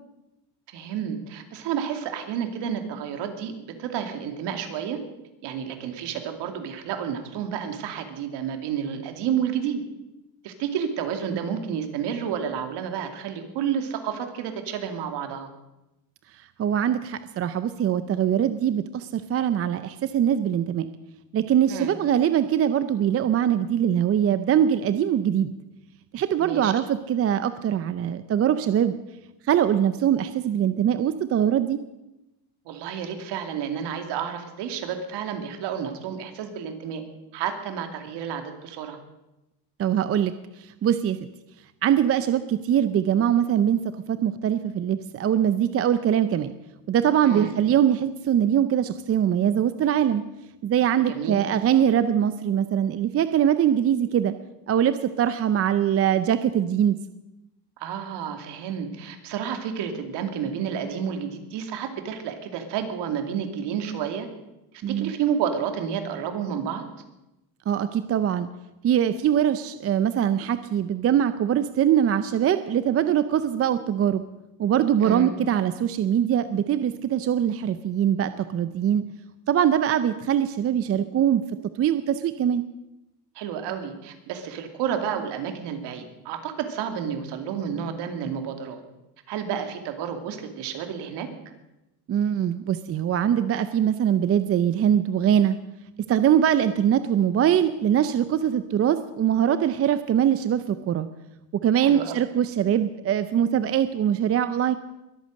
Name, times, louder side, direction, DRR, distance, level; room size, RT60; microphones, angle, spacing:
voice 1, 0.7-5.0 5.4-9.8 10.4-15.5 21.7-21.9 26.4-26.7 32.7-37.0 37.3-39.0 47.2-47.5 51.1-51.4 57.8-64.3 64.9-66.8 75.0-75.3 83.3-88.8 89.3-91.3 101.8-102.2, right 8 dB, 60° right, 6 dB, 2.6 m, -30 dB
voice 2, 16.4-20.9 21.3-25.5 26.1-29.0 29.5-31.8 39.8-41.2 41.8-43.8 44.1-46.5 46.9-50.2 50.6-54.3 54.7-57.0 64.8-65.1 67.7-68.5 68.8-74.2 74.6-79.1 79.5-81.4 81.8-82.6 92.1-95.6 96.1-101.1 101.5-104.7, right 9 dB, 30° right, 12 dB, 0.6 m, -22 dB
22.0 x 8.5 x 6.5 m, 0.95 s
cardioid pair, 125°, 46 cm